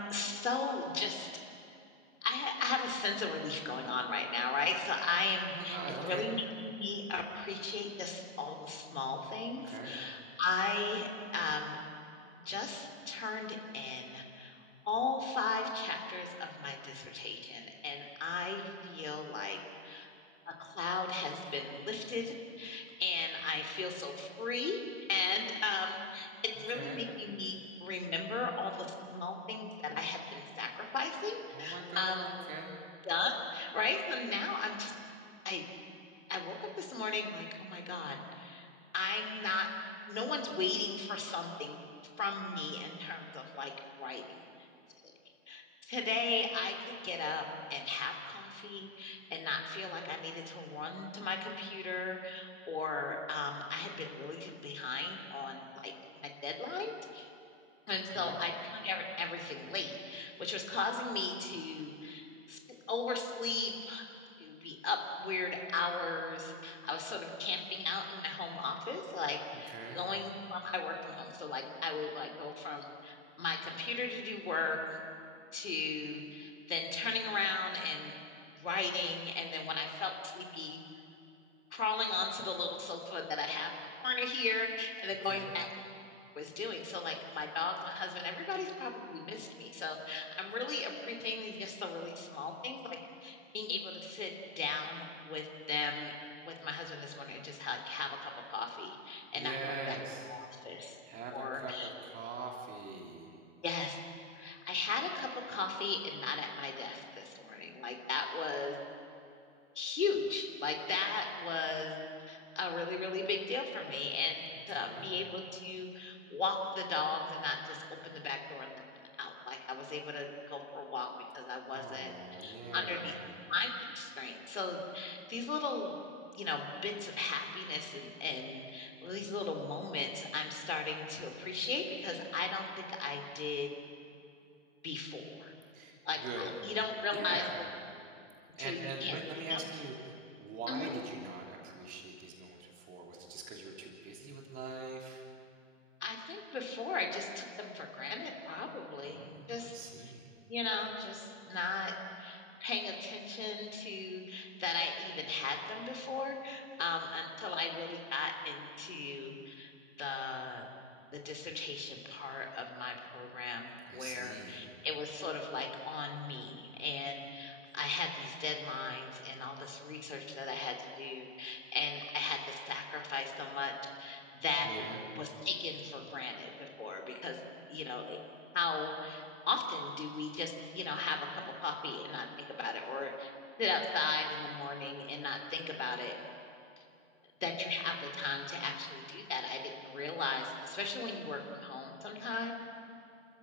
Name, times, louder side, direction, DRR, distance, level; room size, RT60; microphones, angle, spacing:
voice 1, 0.1-1.3 2.2-11.8 12.4-14.6 14.8-19.6 19.8-20.1 20.5-24.8 25.1-26.3 26.6-32.3 33.0-34.9 35.4-35.6 36.3-38.7 38.9-39.7 40.1-41.8 42.2-43.7 44.0-44.7 45.5-47.4 47.7-57.3 57.9-62.6 62.9-64.0 64.4-75.0 75.5-78.2 78.5-80.8 81.7-85.7 86.3-94.3 94.6-96.1 96.5-100.0 100.3-101.0 101.3-101.9 103.6-104.0 104.3-108.8 109.7-112.0 112.3-123.1 123.5-126.0 126.3-133.7 134.8-135.5 136.0-137.4 138.6-139.2 139.5-139.6 140.7-140.9 146.0-150.1 150.5-151.9 152.2-159.7 160.0-160.7 161.1-173.7 174.0-174.9 175.1-177.4 177.7-178.2 178.5-183.3 183.6-186.1 186.8-186.9 187.4-192.5, left 4 dB, 65° left, 3 dB, 3.2 m, -37 dB
voice 2, 5.5-6.4 9.7-9.9 26.7-27.0 31.5-32.8 58.1-58.4 69.5-70.1 85.2-85.5 99.3-100.3 101.0-103.3 114.7-115.1 121.7-123.3 135.7-136.5 137.1-137.6 138.6-145.2 149.0-150.3 163.9-164.6 174.6-175.0, right 4 dB, 20° right, 1 dB, 3.0 m, -43 dB
28.0 x 14.5 x 9.1 m, 2.7 s
figure-of-eight pair, 115°, 37 cm